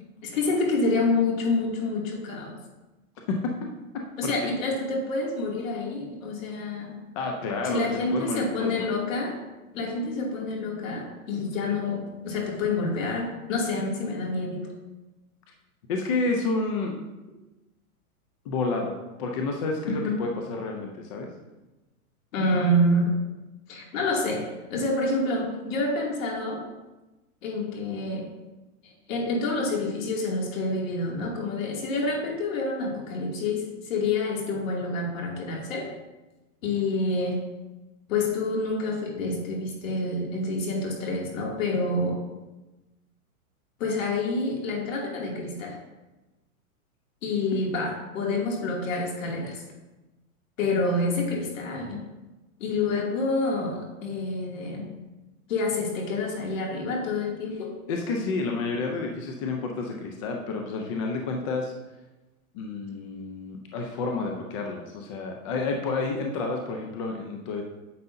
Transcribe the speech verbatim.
Es que siento que sería mucho, mucho, mucho caos. O sea, y Porque, hasta te puedes morir ahí. O sea, ah, si claro, la te puedes gente se morir por pone eso. loca, la gente se pone loca y ya no, o sea, te pueden golpear. No sé, a mí sí me da miedo. Es que es un volado, porque no sabes qué es lo que puede pasar realmente, ¿sabes? No lo sé. O sea, por ejemplo, yo he pensado en que en, en todos los edificios en los que he vivido, ¿no? Como de, si de repente hubiera un apocalipsis, sería este un buen lugar para quedarse. Y pues tú nunca fui- este, viste en seiscientos tres, ¿no? Pero pues ahí la entrada era de cristal. Y va, podemos bloquear escaleras, pero es de cristal. Y luego, eh, ¿qué haces? ¿Te quedas ahí arriba todo el tiempo? Es que sí, la mayoría de edificios tienen puertas de cristal, pero pues al final de cuentas mm, hay forma de bloquearlas. O sea, hay, hay, por ahí entradas, por ejemplo, en tu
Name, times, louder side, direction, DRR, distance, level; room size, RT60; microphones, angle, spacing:
voice 1, 0.2-2.6 4.2-7.0 7.6-9.4 9.7-14.7 19.9-20.2 22.3-23.2 23.7-26.6 27.4-28.3 29.1-35.9 36.6-37.4 38.1-42.2 43.8-45.8 47.2-49.6 50.6-52.0 52.6-54.9 55.5-57.7, left 2 dB, 60° left, -1 dB, 2.5 m, -28 dB
voice 2, 3.3-4.5 7.2-9.0 15.9-17.0 18.5-18.9 19.2-21.3 57.9-61.7 62.5-67.6, left 3 dB, 25° left, 2 dB, 0.4 m, -30 dB
9.5 x 6.7 x 2.6 m, 1.1 s
hypercardioid pair, 145°, 44 cm